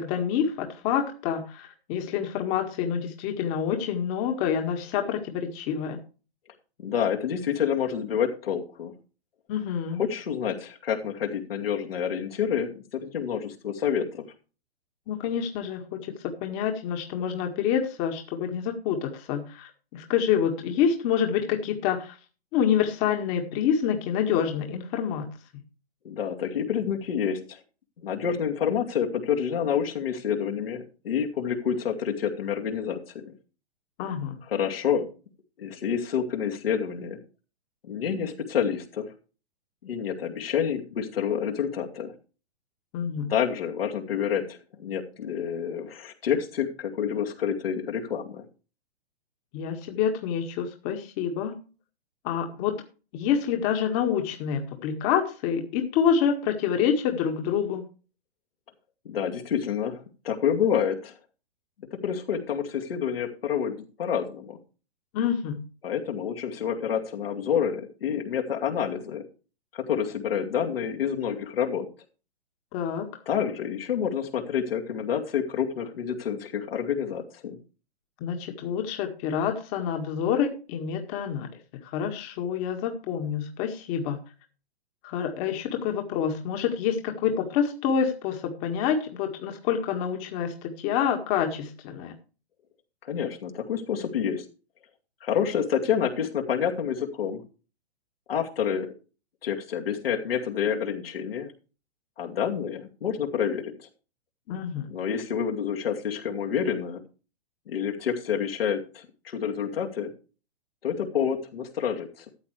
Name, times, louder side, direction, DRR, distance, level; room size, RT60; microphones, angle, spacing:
voice 1, 0.0-6.0 9.5-10.0 15.1-16.1 16.4-22.2 22.5-25.3 34.0-34.4 42.9-43.3 49.5-51.5 52.2-52.7 53.1-57.8 65.1-65.6 72.7-73.1 78.2-81.5 81.9-84.2 85.0-92.1 104.5-104.9, left 8 dB, 35° left, 4 dB, 1.9 m, -27 dB
voice 2, 6.8-8.9 10.0-14.3 26.0-27.6 28.0-33.3 34.5-35.1 35.6-37.2 37.8-39.1 39.8-42.1 43.3-48.4 59.0-60.0 60.2-61.1 61.9-64.6 65.8-69.2 69.7-71.9 73.3-77.6 93.0-94.4 95.2-97.4 98.3-98.9 99.4-101.5 102.2-103.9 104.9-107.0 107.7-110.1 110.8-112.3, left 8 dB, 65° left, 2 dB, 2.5 m, -28 dB
14.0 x 8.9 x 3.3 m, 0.34 s
figure-of-eight pair, 120°, 32 cm